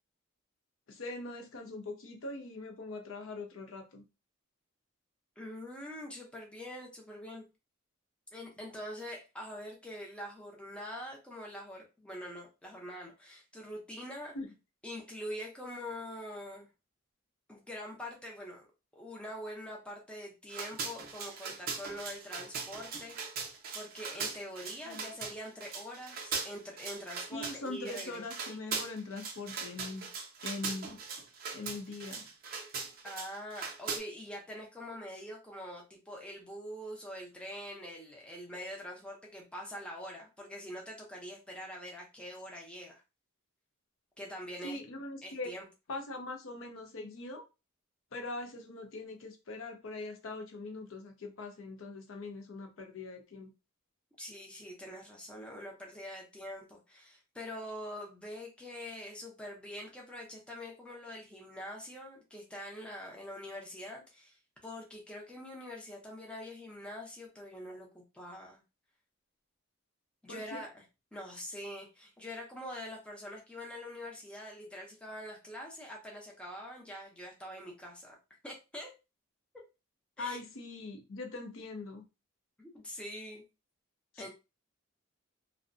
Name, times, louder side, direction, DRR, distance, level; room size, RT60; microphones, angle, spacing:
voice 1, 0.9-4.0 14.3-14.5 24.8-25.1 27.3-30.1 30.4-31.0 31.5-32.3 44.6-45.5 45.9-47.4 48.1-53.5 70.3-70.6 80.2-82.0 84.1-84.2, left 2 dB, 70° left, 5 dB, 0.5 m, -42 dB
voice 2, 5.4-7.4 8.3-14.4 14.8-16.7 17.5-18.6 18.9-23.2 23.7-28.2 33.0-43.0 44.2-44.8 45.2-45.6 54.2-68.6 70.2-70.8 71.1-78.2 78.4-78.9 80.2-80.4 82.6-83.4 84.2-84.3, equal, 5° left, -1 dB, 0.5 m, -44 dB
sound 1, 20.5-34.0, right 5 dB, 45° right, 0.5 m, -40 dB
2.5 x 2.1 x 2.5 m, 0.28 s
head